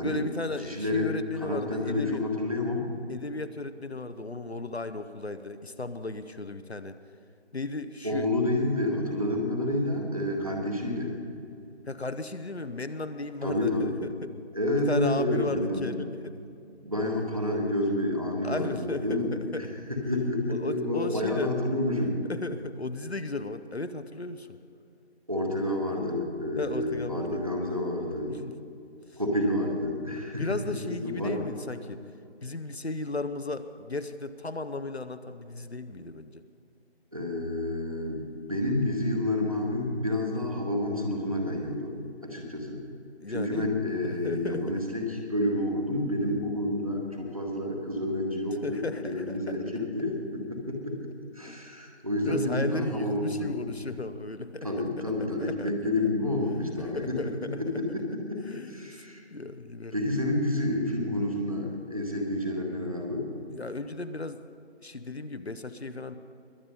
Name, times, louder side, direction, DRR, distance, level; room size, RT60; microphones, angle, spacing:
voice 1, 0.0-2.2 3.1-7.0 7.5-8.3 11.9-14.1 14.9-16.4 18.4-19.7 20.5-21.6 22.0-24.6 26.6-27.4 28.3-28.6 29.1-29.2 30.4-32.0 32.4-36.4 43.2-43.7 44.0-44.8 48.6-49.6 51.4-51.6 52.2-55.7 56.8-57.8 58.5-58.7 59.3-59.9 63.5-64.4 64.8-66.2, left 2 dB, 70° left, 11 dB, 0.9 m, -35 dB
voice 2, 0.6-2.9 8.0-11.2 13.4-14.0 14.5-15.9 16.8-19.3 19.6-22.2 25.3-28.4 29.2-30.6 31.0-31.4 37.1-41.9 42.2-42.8 43.3-51.0 51.3-53.7 54.6-57.2 57.6-59.2 59.9-63.3, left 1 dB, 30° right, 0 dB, 1.8 m, -29 dB
21.5 x 8.8 x 5.4 m, 2.5 s
figure-of-eight pair, 175°, 34 cm